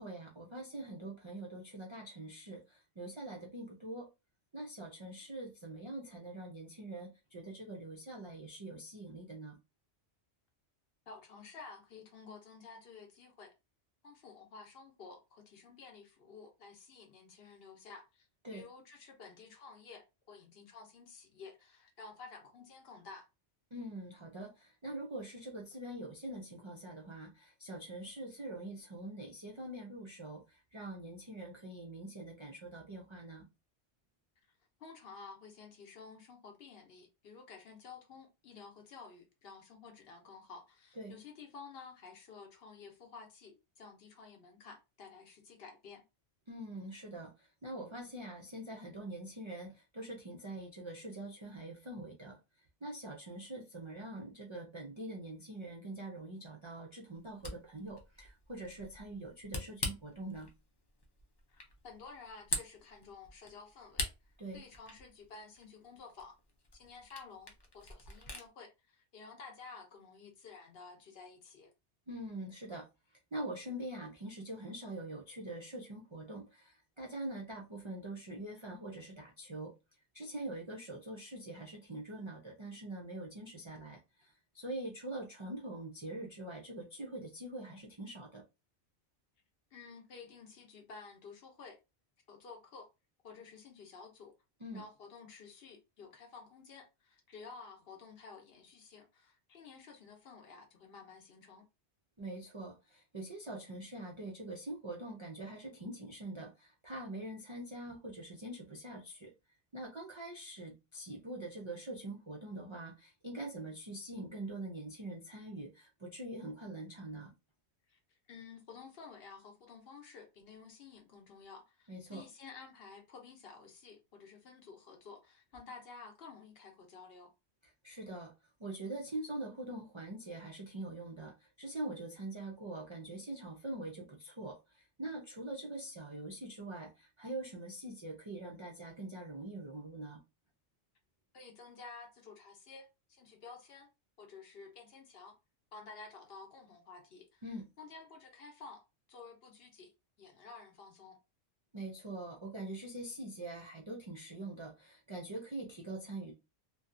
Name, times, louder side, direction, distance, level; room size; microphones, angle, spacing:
voice 1, 0.0-4.1 4.5-9.6 18.4-18.7 23.7-33.5 41.0-41.1 46.5-60.5 64.4-64.6 72.1-72.9 73.3-79.8 80.1-88.4 94.6-94.8 102.2-109.3 109.7-117.3 121.9-122.3 127.6-128.3 128.6-140.2 147.4-147.7 151.7-156.3, right 1 dB, 50° right, 0.3 m, -44 dB
voice 2, 11.1-13.5 14.0-23.3 34.8-46.0 61.5-64.1 64.5-66.4 66.8-71.7 89.7-91.8 92.3-92.9 93.2-94.4 94.7-101.6 117.9-118.0 118.3-127.3 141.3-143.9 144.2-145.4 145.7-147.4 147.8-148.8 149.1-149.9 150.2-151.2, left 4 dB, 60° left, 0.8 m, -52 dB
Camera, 57.1-68.5, left 2 dB, 35° left, 0.4 m, -45 dB
2.7 x 2.2 x 2.4 m
omnidirectional pair, 1.2 m